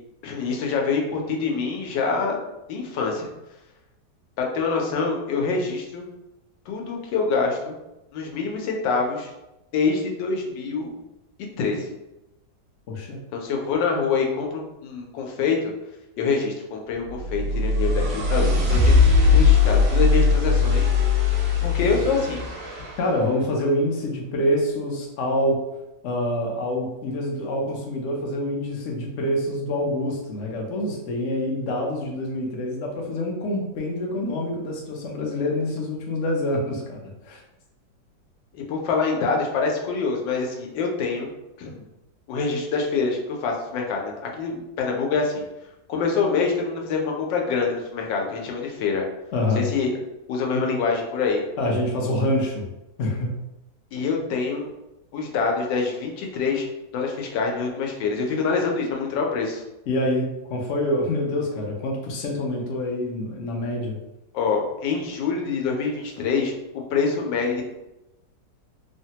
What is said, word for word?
isso já veio incutido em mim já de infância. Para ter uma noção, eu registro tudo o que eu gasto nos mínimos centavos desde dois mil e treze. Poxa. Então, se eu vou na rua e compro um confeito, eu registro. Comprei um confeito, tirei dinheiro daqui para ali. Eu registro todas as minhas transações, porque eu sou assim. Cara, vamos fazer o índice de preços ao, uh, ao, em vez do, ao consumidor, fazer o índice de preços do Augusto, né, cara? Pô, você tem aí dados de dois mil e treze, dá para fazer um compêndio econômico da situação brasileira nesses últimos dez anos, cara. E por falar em dados, parece curioso, mas assim, eu tenho o registro das feiras que eu faço no supermercado. Aqui em Pernambuco é assim, começou o mês, todo mundo fazendo uma compra grande no supermercado, que a gente chama de feira. Uhum. Não sei se usa a mesma linguagem por aí. Ah, a gente faz o rancho. E eu tenho os dados das vinte e três notas fiscais nas últimas feiras. Eu fico analisando isso para monitorar o preço. E aí, qual foi o... Meu Deus, cara, quanto por cento aumentou aí na média? Ó, em julho de dois mil e vinte e três, o preço médio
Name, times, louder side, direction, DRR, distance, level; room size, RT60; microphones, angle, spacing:
voice 1, 0.2-2.4 2.7-3.3 4.4-6.1 6.7-7.7 8.1-9.3 9.7-10.9 11.4-11.9 13.3-15.6 16.2-19.0 19.2-21.2 21.6-22.4 38.5-41.3 41.6-41.8 42.3-45.4 45.9-49.0 49.6-49.9 50.3-51.4 53.9-54.7 55.1-56.7 56.9-59.6 64.3-67.6, left 4 dB, 85° left, 1 dB, 1.3 m, -25 dB
voice 2, 12.9-13.2 23.0-25.6 26.0-37.0 37.2-37.4 49.3-49.7 51.6-52.7 53.0-53.3 59.9-64.0, left 1 dB, 65° left, -1 dB, 0.7 m, -26 dB
sound 1, 17.1-23.2, left 4 dB, 90° right, 1.4 m, -19 dB
3.2 x 2.1 x 2.8 m, 0.94 s
omnidirectional pair, 2.0 m